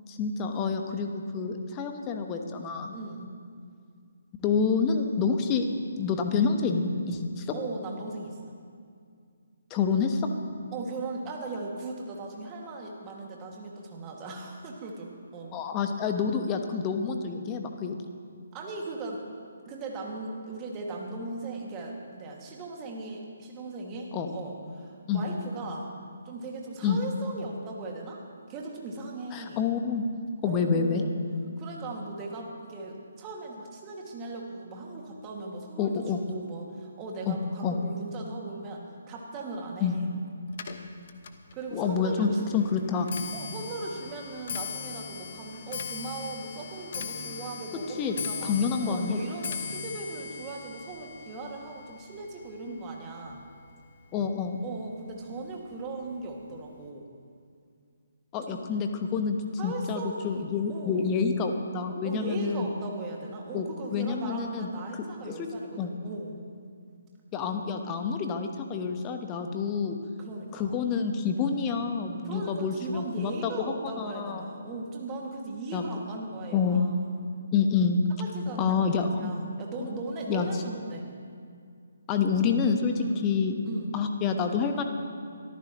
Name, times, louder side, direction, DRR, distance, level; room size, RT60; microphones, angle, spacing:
voice 1, 0.1-3.0 4.4-5.7 6.0-7.5 9.7-10.3 15.5-18.0 24.1-24.3 25.1-25.3 26.8-27.0 29.3-30.1 30.4-31.0 35.8-36.2 37.3-37.4 37.6-37.8 39.8-40.0 41.7-43.1 47.9-48.1 48.4-49.2 52.6-52.8 54.1-54.6 58.3-62.7 63.5-63.7 63.9-65.5 65.8-65.9 67.3-70.0 70.5-74.5 75.7-75.8 76.5-76.9 77.5-78.1 78.6-79.3 79.8-79.9 80.3-80.5 82.1-83.5 83.9-84.8, left 5 dB, 20° left, 5 dB, 1.2 m, -28 dB
voice 2, 2.9-3.3 7.5-8.4 10.7-15.5 18.5-19.2 19.7-25.9 26.3-29.6 30.4-31.1 31.6-40.1 41.5-42.3 43.3-48.6 48.9-53.4 54.6-57.1 58.5-58.6 59.6-61.1 62.0-66.4 70.2-70.8 72.2-76.9 78.2-78.8 79.2-81.1 83.0-83.3 83.7-84.0, right 3 dB, 20° right, -1 dB, 2.2 m, -38 dB
Clock, 40.5-53.9 54.2-54.7 55.5-55.6 55.9-56.3 56.5-56.6, left 7 dB, 45° left, 1.0 m, -40 dB
23.0 x 14.0 x 3.1 m, 2.2 s
figure-of-eight pair, 140°, 0 cm